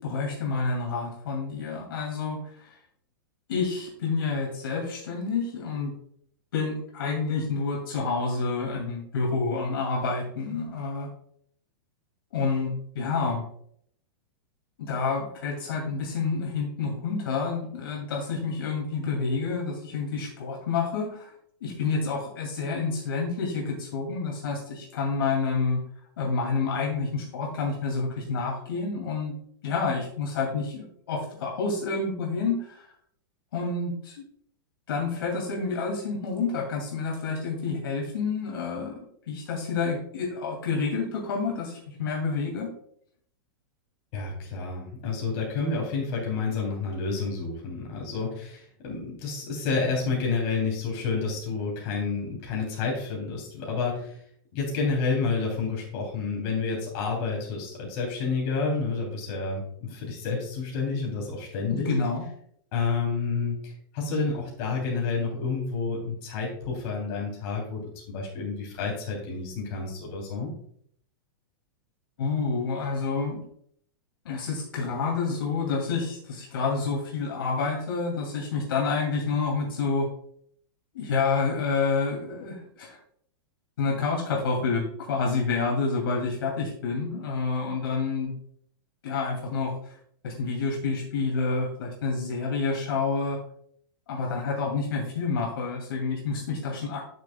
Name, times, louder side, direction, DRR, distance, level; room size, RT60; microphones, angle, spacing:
voice 1, 0.0-2.7 3.5-5.9 6.5-11.1 12.3-13.5 14.8-21.3 21.6-25.8 26.2-29.3 29.6-32.9 33.5-34.2 34.9-39.0 39.3-42.7 61.7-62.2 72.2-73.5 74.2-80.1 80.9-83.0 83.8-88.3 89.0-89.7 90.2-93.4 94.1-97.0, left 4 dB, 70° left, -1 dB, 2.5 m, -28 dB
voice 2, 44.1-54.1 54.5-61.9 62.7-63.6 63.9-70.5, left 4 dB, 35° left, -2 dB, 3.2 m, -29 dB
10.5 x 6.8 x 2.3 m, 0.65 s
supercardioid pair, 175°, 13 cm